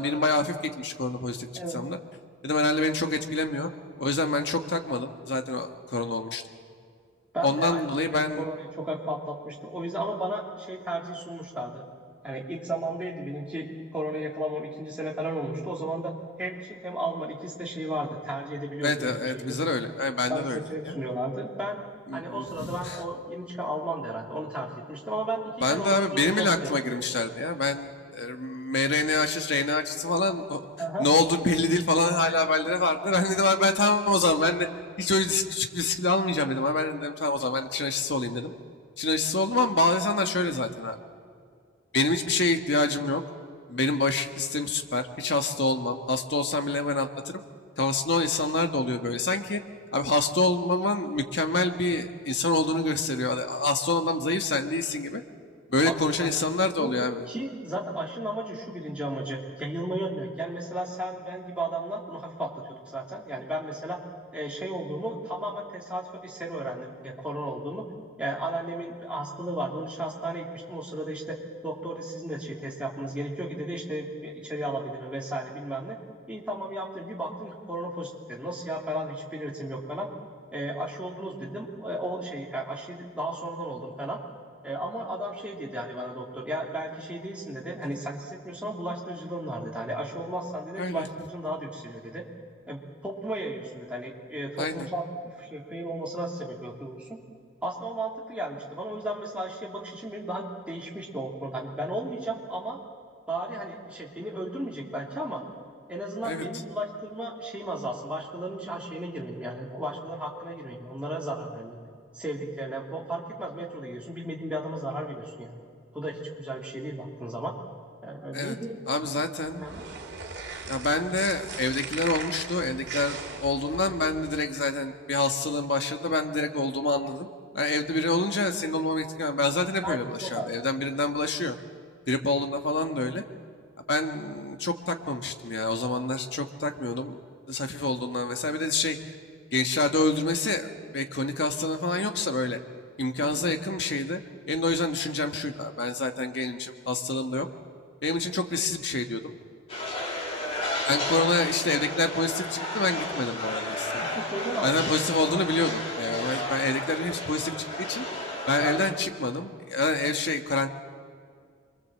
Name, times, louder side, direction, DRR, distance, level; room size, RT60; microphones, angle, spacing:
voice 1, 0.0-1.5 1.7-2.0 2.4-3.7 4.0-6.4 7.4-8.4 18.8-20.9 22.1-23.0 25.6-30.7 31.0-34.7 35.0-38.5 39.0-41.0 41.9-43.2 43.7-47.4 47.8-49.6 49.9-55.2 55.7-57.2 90.8-91.0 94.6-94.9 106.2-106.4 118.3-118.6 118.9-119.6 120.7-127.3 127.5-131.6 132.1-133.2 133.9-137.2 137.5-139.0 139.5-142.6 143.0-144.2 144.5-147.5 148.0-149.3 150.8-154.1 154.6-158.0 158.5-160.7, left 2 dB, 65° left, 6 dB, 1.5 m, -26 dB
voice 2, 1.5-1.9 7.3-11.8 12.2-16.1 16.4-19.6 20.3-21.8 22.1-27.0 30.8-31.1 32.2-32.3 55.8-56.4 56.8-56.9 57.3-64.0 64.3-67.9 68.2-71.3 71.6-76.0 76.3-80.1 80.5-84.2 84.6-92.2 92.7-97.2 97.6-102.8 103.3-105.4 105.9-111.8 112.1-115.6 115.9-117.5 118.0-118.8 119.6-119.8 127.8-127.9 129.8-130.8 143.2-143.6 151.2-151.3 154.0-154.9 158.6-158.8, right 1 dB, 5° right, -3 dB, 3.1 m, -34 dB
sound 1, 119.4-124.5, right 4 dB, 65° right, 2.8 m, -38 dB
sound 2, 149.7-158.9, left 1 dB, 30° left, 3.2 m, -32 dB
26.5 x 23.0 x 7.7 m, 2.1 s
head